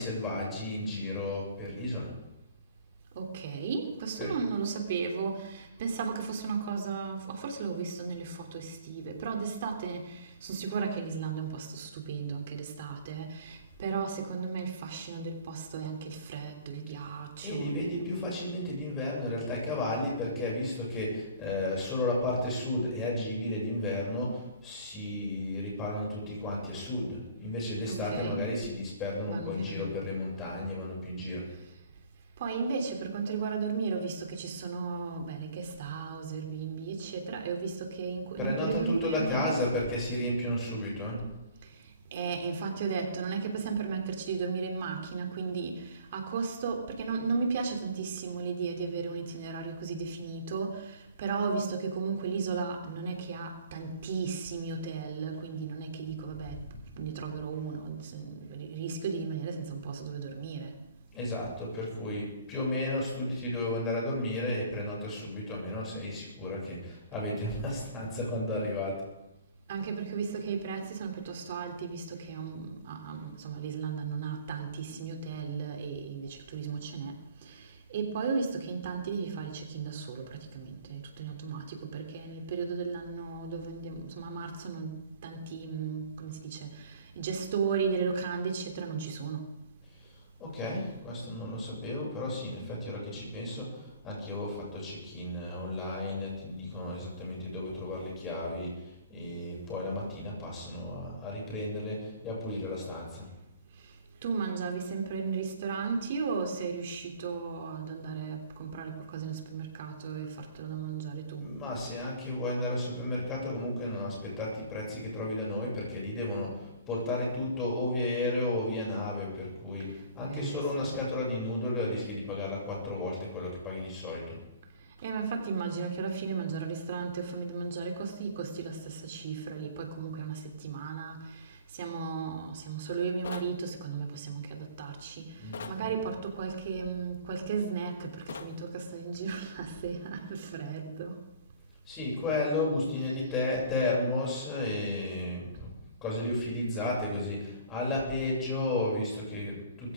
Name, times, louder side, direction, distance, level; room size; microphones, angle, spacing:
voice 1, 0.0-2.1 4.2-4.4 17.4-31.5 38.4-41.2 56.5-56.6 61.1-69.0 90.4-98.7 99.1-103.3 111.4-124.4 135.4-136.0 141.9-145.7 146.0-149.9, left 1 dB, 20° left, 7.1 m, -33 dB
voice 2, 3.1-18.2 27.8-28.5 29.3-30.0 31.5-31.7 32.4-39.7 41.6-56.6 56.9-60.8 69.7-89.5 103.8-111.5 119.8-121.0 124.8-141.2 142.9-143.0, right 5 dB, 50° right, 3.1 m, -35 dB
sound 1, 133.2-133.6 135.5-135.8 138.3-138.6, left 5 dB, 70° left, 1.4 m, -40 dB
21.0 x 15.5 x 3.7 m
hypercardioid pair, 160°, 0 cm